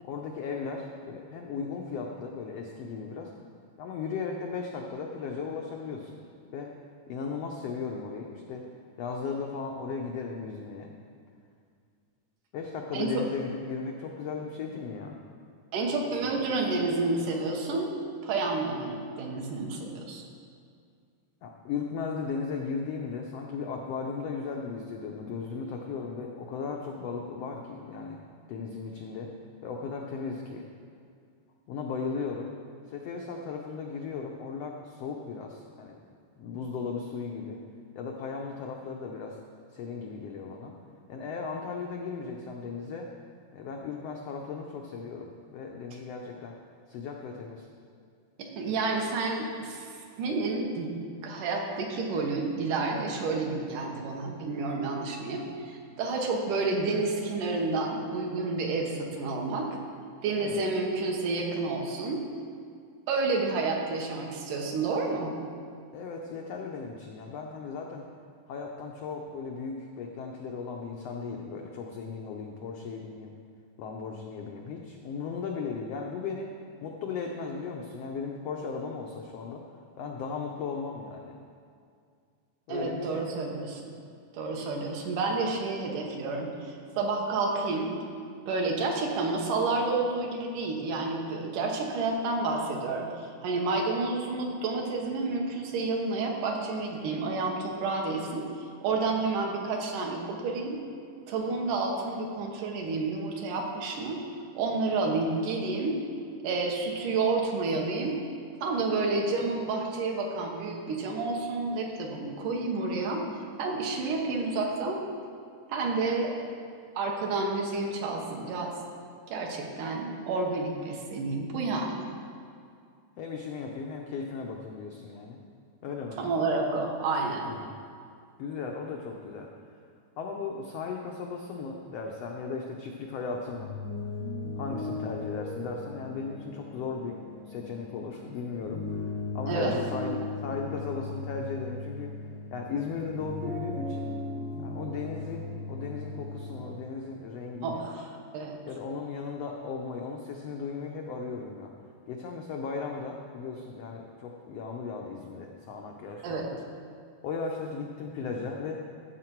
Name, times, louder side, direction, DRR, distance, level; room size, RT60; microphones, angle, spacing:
voice 1, 0.0-3.3 3.8-6.2 6.5-6.7 7.1-8.6 9.0-10.9 12.5-15.2 21.4-28.2 28.5-29.3 29.6-30.6 31.7-32.5 32.9-36.0 36.4-37.6 37.9-39.4 39.7-40.7 41.1-43.1 43.5-46.5 46.9-47.7 60.4-60.6 65.9-68.0 68.5-73.3 73.8-76.5 76.8-79.6 80.0-81.4 82.7-83.3 123.2-125.4 125.8-126.2 127.4-127.7 128.4-129.5 130.2-133.7 134.6-137.2 137.5-142.1 142.5-144.1 144.6-147.8 148.6-151.7 152.1-156.6 157.2-158.8, left 5 dB, 90° left, 1 dB, 1.4 m, -36 dB
voice 2, 12.9-13.2 15.7-20.3 48.4-50.9 51.2-59.7 60.2-62.2 63.1-65.3 82.7-83.9 84.3-87.9 88.5-98.5 98.8-100.8 101.3-104.2 104.6-106.0 106.4-108.2 108.6-113.2 113.6-115.0 115.7-116.3 117.0-118.7 119.3-122.1 126.2-127.5 139.5-139.8 147.6-148.6 156.2-156.5, right 3 dB, 75° right, 1 dB, 2.6 m, -30 dB
sound 1, 133.4-146.8, left 3 dB, 60° right, 1.4 m, -37 dB
14.5 x 6.7 x 4.5 m, 2.3 s
omnidirectional pair, 3.7 m